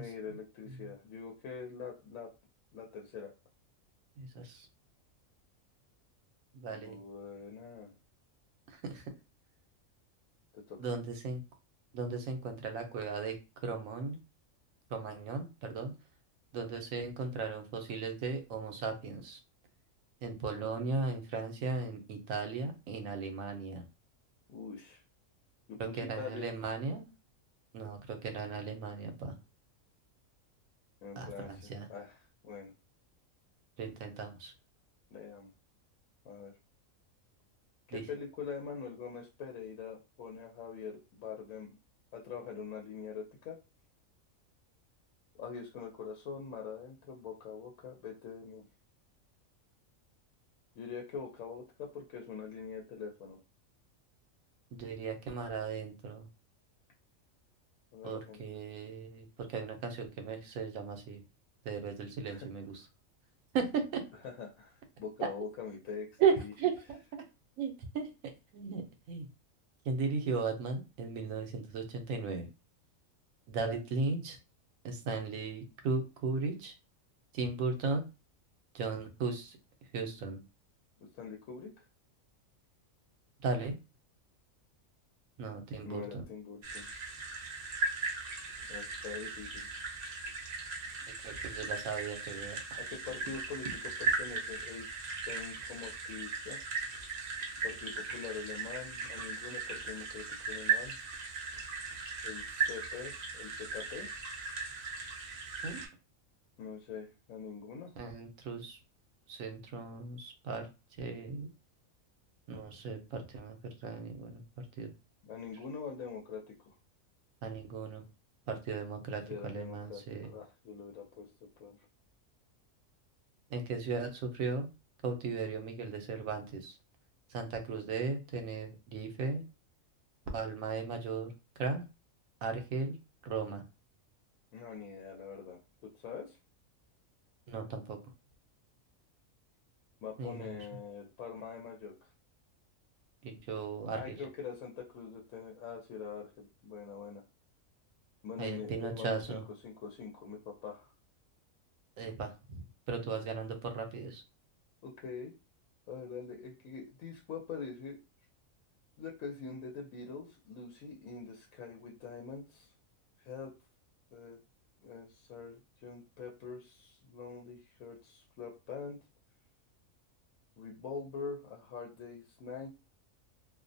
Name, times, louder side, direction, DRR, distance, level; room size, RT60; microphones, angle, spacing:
voice 1, 0.0-2.3 2.7-3.3 6.7-8.0 10.5-10.8 24.5-25.0 25.7-26.5 31.0-32.7 35.1-35.5 36.2-36.6 37.9-41.7 42.1-43.6 45.4-48.6 50.7-53.4 57.9-58.6 62.3-62.5 64.2-66.5 81.1-81.9 85.8-86.9 88.7-89.7 92.8-95.0 95.3-96.6 97.6-101.0 102.2-104.1 106.6-107.9 115.2-116.7 119.3-121.3 121.6-121.8 134.5-135.6 135.9-136.4 140.0-142.1 143.9-147.2 148.2-149.4 149.6-150.9 154.8-155.3 155.9-158.0 159.0-162.7 163.2-163.5 164.1-164.4 164.8-169.0 170.6-172.8, left 6 dB, 80° left, 1 dB, 1.0 m, -44 dB
voice 2, 4.2-4.7 6.5-7.0 8.7-9.0 10.8-11.4 11.9-13.4 13.6-14.2 14.9-15.9 16.5-19.4 20.2-23.8 25.8-27.1 27.7-29.3 31.2-31.9 33.8-34.5 37.9-38.0 54.7-56.3 58.0-61.2 61.6-62.8 63.5-64.0 66.2-67.2 67.6-68.1 68.5-69.3 69.8-72.5 73.5-74.4 74.8-76.7 77.3-78.1 78.7-79.6 79.9-80.4 83.4-83.8 85.4-86.2 91.2-92.8 105.6-105.8 108.0-108.8 109.3-111.5 112.5-114.4 114.8-114.9 117.4-118.0 118.5-120.3 123.5-124.7 125.0-126.8 127.3-129.4 130.3-131.3 131.6-131.9 132.4-133.0 133.2-133.6 137.5-138.0 140.2-140.6 143.2-144.2 148.4-149.4 152.0-154.2, right 4 dB, 80° right, 5 dB, 1.0 m, -36 dB
sound 1, 86.6-105.9, right 4 dB, 55° right, 0.4 m, -38 dB
2.5 x 2.1 x 2.6 m, 0.28 s
omnidirectional pair, 1.4 m